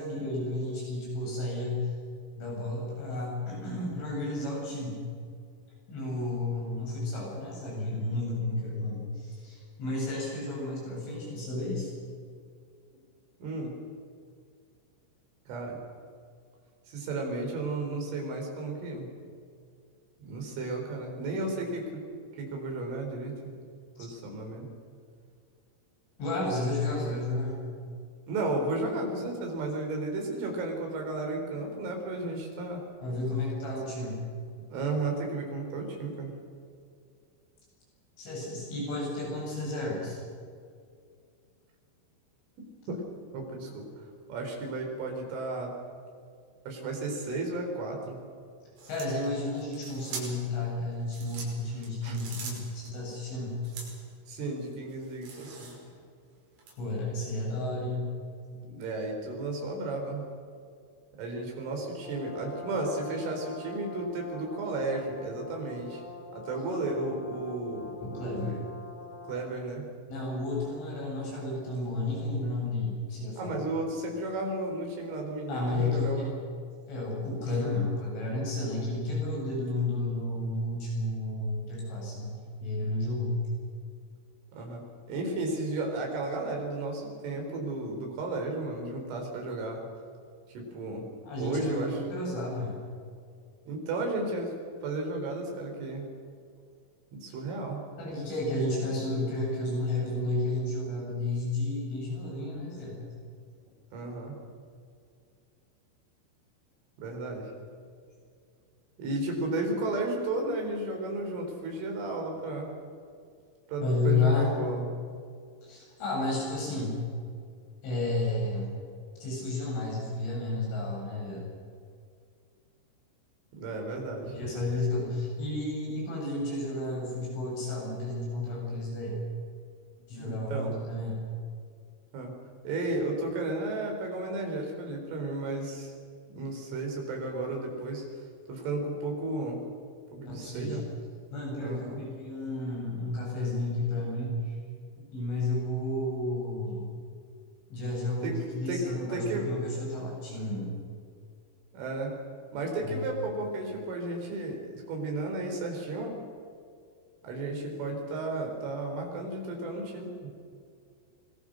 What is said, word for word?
Hoje que a gente tipo, saía da bola para organizar o time no, no futsal, né? Zagueiro, não lembro como que era o nome. Mas você acha que eu jogo mais pra frente dessa vez? Hum, cara, sinceramente eu não, não sei mais como que. Não sei, ó, cara. Nem eu sei o que, que, que eu vou jogar direito. Posicionamento. Vai, você vai jogar, você vai jogar. Não, eu vou jogar com certeza, mas eu ainda nem decidi. Eu quero encontrar a galera em campo, né? Pra gente tá. Pra ver como é que tá o time. Aham, tem que ver como tá o time, cara. Cê- E pode ter como reservas. Opa, desculpa. Eu acho que vai, pode estar. Acho que vai ser seis ou é quatro. Cara, já imagina a gente conseguir montar, né? A gente monta um time de quinze que você tá assistindo. Sim, de Kings League tá assim. Pô, era- seria da hora, hein? É, aí tu lançou uma brava. A gente com o nosso time. Ah, Mano, se fechasse o time do tempo do colégio, exatamente. Até o goleiro, o, O Clever. o Kleber, né? Não, o outro não era, não achava ele tão bom, eu nem lembro o nome dele que você ia Ah, mas falar. o outro sempre jogava no, no time lá do menino, Ah, mas ele, jogava. ele- é, o o Clever não, o Clever era excelente, ele quebrou o dedo no, no, no último interclasse, né? E ele não jogou. Aham. Enfim, se jo- aquela galera do nosso tempo do, do colégio, mano, juntasse pra jogar, tipo, A gente hoje, era eu muito acho. entrosado, velho. Então a gente ia fazer jogadas, cara, que surreal. Sabe o que que é? Que a gente pensou que, que os moleques, os moleques a gente jogava desde, desde novinho, né, velho? Aham, verdade. E, tipo, desde o colégio todo, né, a gente jogando junto, fugia da aula pra, pra, Pra pra jogar jogar. bola. Ah, mas tipo assim, é... vocês fugiam mais, eu fugia menos da aula, né, velho? É verdade. Porque essa vez que eu... E, e quando a gente ia jogar futebol de salão, que a gente encontrava aqueles velhos que jogavam Então, muito também. ah. Ei, eu tô querendo é, pegar um energético ali pra mim, mas não sei se eu pego agora ou depois. Tô ficando com um pouco, um pouco de Tá com sede, ó. sede? Mano, pior que eu Aham. peguei um, um cafezinho aqui pra mim, e, mas eu vou. Já já vou Tem, ter que que- descer tem, no tem cachorro, porque meu que. cachorro tá latindo, mano. É, né? Mas tem que ver, pô, porque, tipo, a gente combinando aí certinho, a gente pode tá, tá marcando de tu entrar no time.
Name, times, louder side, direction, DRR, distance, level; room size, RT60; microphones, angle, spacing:
voice 1, 0.0-1.9 2.4-5.0 5.9-11.9 24.0-24.1 26.2-27.6 33.0-34.2 38.2-40.2 48.9-53.6 56.8-58.1 68.0-68.6 70.1-73.6 75.5-76.3 76.9-82.4 82.6-83.4 91.2-92.8 98.0-103.0 113.8-114.5 115.6-117.0 117.8-118.8 119.2-121.5 124.2-129.2 130.1-131.2 140.3-140.8 141.3-144.5 145.0-146.9 147.7-150.7 152.8-153.0, left 2 dB, 65° left, -3 dB, 9.9 m, -32 dB
voice 2, 13.4-13.7 15.5-15.8 16.9-19.1 20.2-22.0 22.4-23.4 24.0-24.7 28.3-32.8 34.7-36.3 42.9-43.0 43.3-43.9 44.3-45.8 46.7-48.2 52.0-52.2 54.3-55.8 58.7-60.2 61.2-66.0 66.3-68.6 69.3-69.9 73.4-76.4 84.5-84.8 85.1-89.9 90.5-91.1 91.4-92.0 93.7-96.1 97.1-97.8 103.9-104.4 107.0-107.5 109.0-112.7 113.7-114.8 123.5-124.3 130.2-130.7 132.1-132.3 132.6-135.9 136.3-138.1 138.5-139.6 140.1-140.8 141.6-142.0 148.2-149.5 151.7-152.2 152.5-156.2 157.2-160.3, right 2 dB, 70° right, 1 dB, 6.9 m, -33 dB
sound 1, 48.8-50.5 51.0-52.9 53.6-54.1 54.6-56.0 56.6-56.7, right 4 dB, 85° right, 8.0 m, -43 dB
Brass instrument, 61.9-69.7, left 3 dB, 40° left, 1.9 m, -45 dB
26.0 x 22.0 x 6.5 m, 2.2 s
omnidirectional pair, 5.9 m